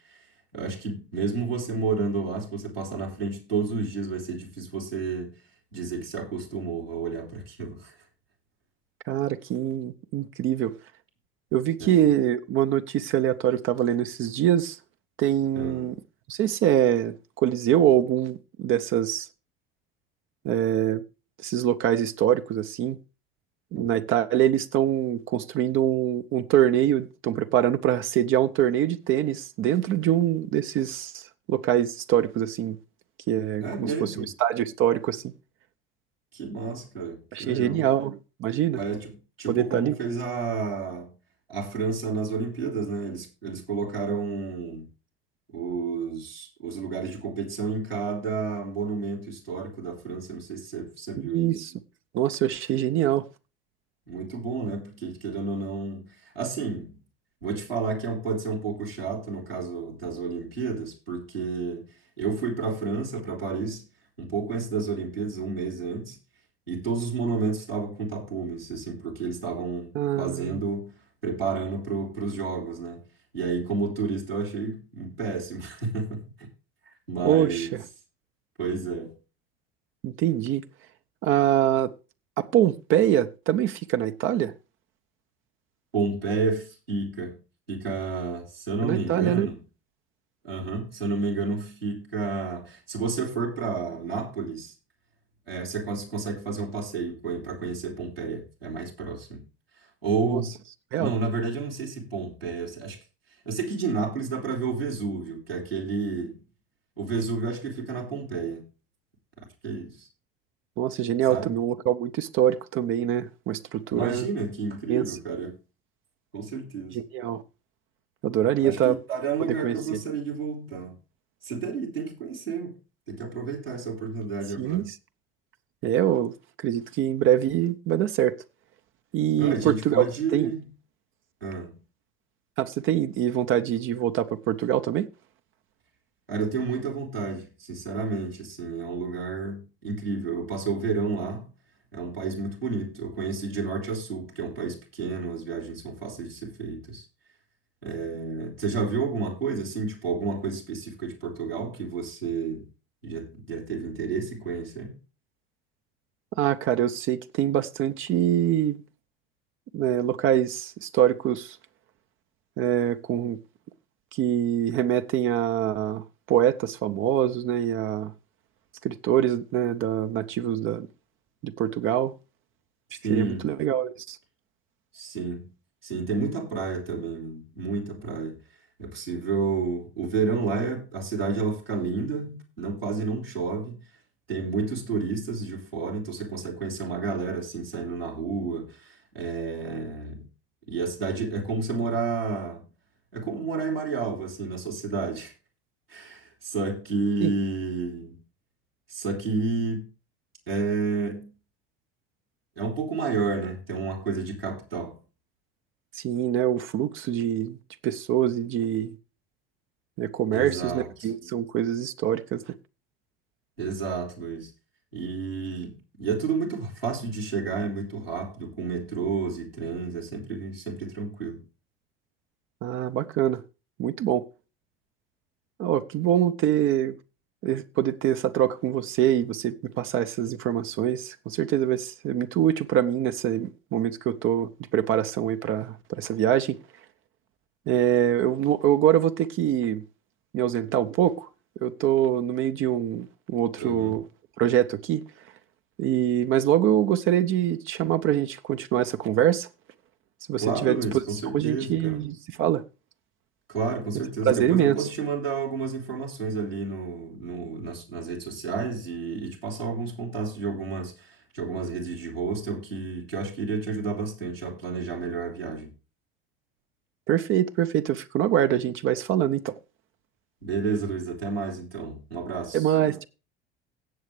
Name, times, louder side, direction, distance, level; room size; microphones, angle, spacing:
voice 1, 0.5-5.3 5.7-7.9 11.8-12.0 15.6-15.9 23.8-24.0 33.6-34.3 36.3-37.9 38.8-39.1 39.4-41.1 41.5-44.9 45.5-51.5 54.1-57.0 57.4-61.9 62.2-63.8 64.2-66.2 66.7-70.9 71.2-73.1 73.3-76.5 77.1-77.8 78.6-79.1 85.9-87.4 87.7-89.6 90.4-94.7 95.5-99.4 100.0-100.5 101.0-103.0 103.4-106.4 107.0-108.6 109.6-110.1 111.3-111.5 113.9-115.5 116.3-117.0 118.6-121.0 121.4-122.8 123.1-124.9 129.4-130.7 131.4-131.8 136.3-141.5 141.9-147.0 147.8-152.7 153.0-155.0 172.9-173.5 174.9-175.5 175.8-178.4 178.8-183.8 184.3-190.3 190.7-192.7 193.1-195.3 195.9-198.2 198.9-199.9 200.5-201.3 202.6-205.0 210.3-210.9 213.6-214.5 214.9-221.4 243.6-244.0 250.4-252.0 253.5-265.7 270.4-272.7, right 4 dB, 90° right, 3.6 m, -30 dB
voice 2, 9.1-10.7 11.5-14.8 15.2-16.0 16.3-19.3 20.4-21.0 21.4-23.0 23.7-32.8 33.3-34.1 34.4-35.3 37.3-38.8 39.5-39.9 51.2-51.7 52.1-53.3 69.9-70.6 77.2-77.8 80.0-80.6 81.2-81.9 82.4-84.5 88.8-89.5 100.2-100.4 100.9-101.1 110.8-114.3 114.9-115.2 116.9-117.4 118.2-118.9 119.6-120.0 124.6-124.9 125.8-126.3 126.6-128.4 129.1-130.5 132.6-135.1 156.4-158.8 159.7-161.6 162.6-163.4 164.1-168.1 168.8-170.9 171.4-172.1 173.1-174.2 197.2-197.3 205.9-207.6 207.8-208.9 210.0-212.4 222.6-223.4 223.8-224.3 225.6-227.0 227.4-236.6 237.7-239.8 240.3-241.3 241.6-244.0 244.4-245.0 245.8-249.5 250.3-250.8 251.3-252.6 254.2-254.9 267.1-269.6 272.5-273.1, right 11 dB, 45° right, 0.7 m, -24 dB
17.0 x 7.3 x 3.2 m
figure-of-eight pair, 70°, 29 cm